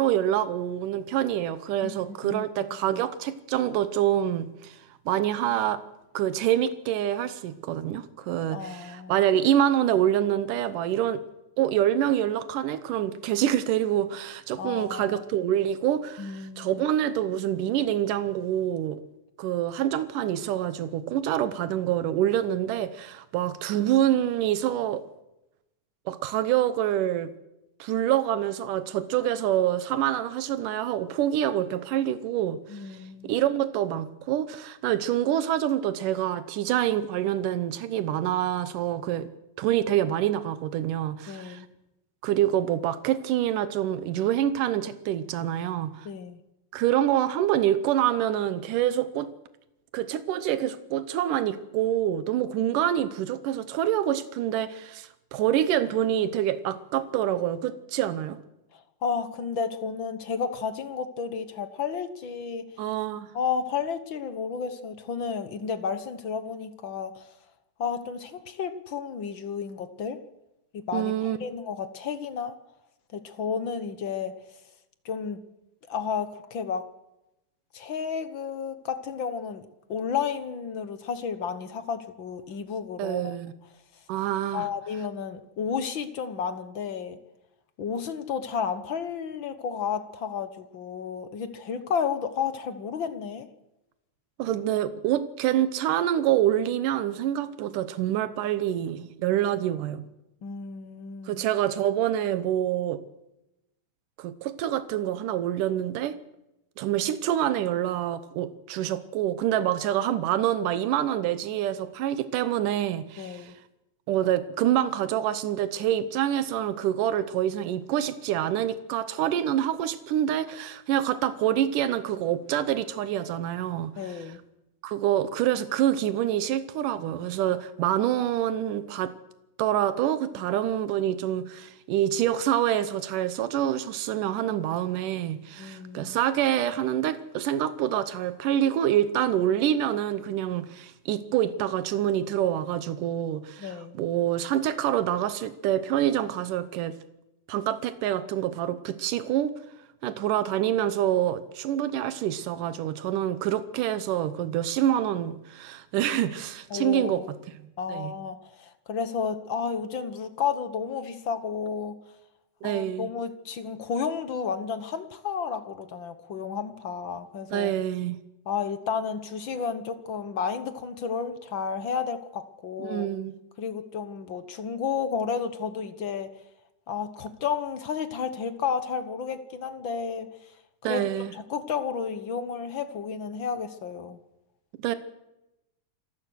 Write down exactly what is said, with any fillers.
연락 오는 편이에요. 그래서 그럴 때 가격 책정도 좀 많이 하, 그 재밌게 할 수 있거든요. 그 어. 만약에 이만 원에 올렸는데 막 이런 어, 열 명이 연락하네? 그럼 게시글 데리고 조금 어. 가격도 올리고 음. 저번에도 무슨 미니 냉장고 그 한정판이 있어가지고 공짜로 받은 거를 올렸는데 막 두 분이서 막 가격을 불러가면서 아, 저쪽에서 사만 원 하셨나요? 하고 포기하고 이렇게 팔리고 음. 이런 것도 많고 그다음에 중고 서점도 제가 디자인 관련된 책이 많아서 그 돈이 되게 많이 나가거든요. 네. 그리고 뭐 마케팅이나 좀 유행 타는 책들 있잖아요. 네. 그런 거 한번 읽고 나면은 계속 꽂, 그 책꽂이에 계속 꽂혀만 있고 너무 공간이 부족해서 처리하고 싶은데 버리기엔 돈이 되게 아깝더라고요. 그렇지 않아요? 아, 근데 저는 제가 가진 것들이 잘 팔릴지, 아, 아, 팔릴지를 모르겠어요. 저는 근데 말씀 들어보니까, 아, 좀 생필품 위주인 것들이 많이 음, 팔리는 것 같아, 책이나. 근데 저는 이제 좀, 아, 그렇게 막, 책 같은 경우는 온라인으로 사실 많이 사가지고, 이북으로. 네. 아, 아니면은 옷이 좀 많은데, 옷은 또 잘 안 팔릴 것 같아가지고, 이게 될까요? 아, 잘 모르겠네. 근데 옷 괜찮은 거 올리면 생각보다 정말 빨리 연락이 와요. 그 음, 제가 저번에 뭐 그 코트 같은 거 하나 올렸는데 정말 십 초 만에 연락 오- 주셨고 근데 막 제가 한 만 원, 막 이만 원 내지에서 팔기 때문에 네. 어, 네, 금방 가져가신데 제 입장에서는 그거를 더 이상 입고 싶지 않으니까 처리는 하고 싶은데 그냥 갖다 버리기에는 그거 업자들이 처리하잖아요. 네. 그거 그래서 그 기분이 싫더라고요. 그래서 만 원 받더라도 그 다른 분이 좀 이 지역 사회에서 잘 써주셨으면 하는 마음에 그러니까 음, 싸게 하는데 생각보다 잘 팔리고 일단 올리면은 그냥 잊고 있다가 주문이 들어와가지고 네. 뭐 산책하러 나갔을 때 편의점 가서 이렇게 반값 택배 같은 거 바로 붙이고 그냥 돌아다니면서 충분히 할 수 있어가지고 저는 그렇게 해서 그 몇십만 원 챙긴 것 오, 같아요. 네. 아, 그래서, 아, 요즘 물가도 너무 비싸고, 아, 네. 너무 지금 고용도 완전 한파라고 그러잖아요. 고용 한파. 그래서, 네. 아, 일단은 주식은 조금 마인드 컨트롤 잘 해야 될 것 같고, 음, 그리고 좀 뭐 중고 거래도 저도 이제, 아, 걱정 사실 잘 될까 잘 모르겠긴 한데, 그래도 좀 네. 적극적으로 이용을 해 보기는 해야겠어요. 네.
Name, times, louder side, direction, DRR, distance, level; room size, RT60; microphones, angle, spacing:
voice 1, 0.0-4.8 5.1-5.8 6.1-11.2 11.6-19.0 19.4-25.0 26.1-27.3 27.8-33.0 33.2-39.3 39.6-41.6 42.2-46.1 46.7-49.3 49.9-58.4 62.8-63.3 70.9-71.4 83.0-83.5 84.1-84.6 94.4-100.1 101.3-103.0 104.2-106.2 106.8-113.5 114.1-124.2 124.8-129.1 129.6-146.9 147.5-149.5 150.0-157.4 157.9-158.1 162.6-163.1 167.5-168.2 172.8-173.3 180.8-181.3 184.8-184.9, right 11 dB, 85° right, 13 dB, 2.6 m, -26 dB
voice 2, 1.8-3.0 8.5-9.3 14.6-15.2 16.2-16.8 32.7-33.4 41.3-41.7 46.0-46.4 58.7-62.7 63.3-67.3 67.8-70.2 70.7-72.5 73.1-74.3 75.0-75.4 75.9-76.9 77.7-83.4 84.5-87.2 87.8-93.5 100.4-101.5 113.2-113.5 124.0-124.4 135.6-136.2 143.6-143.9 156.7-157.3 157.8-162.0 162.6-167.7 168.4-173.1 173.6-176.3 176.9-180.5 180.9-184.2, left 6 dB, 55° left, 11 dB, 1.4 m, -32 dB
27.5 x 15.0 x 6.4 m, 0.91 s
omnidirectional pair, 3.6 m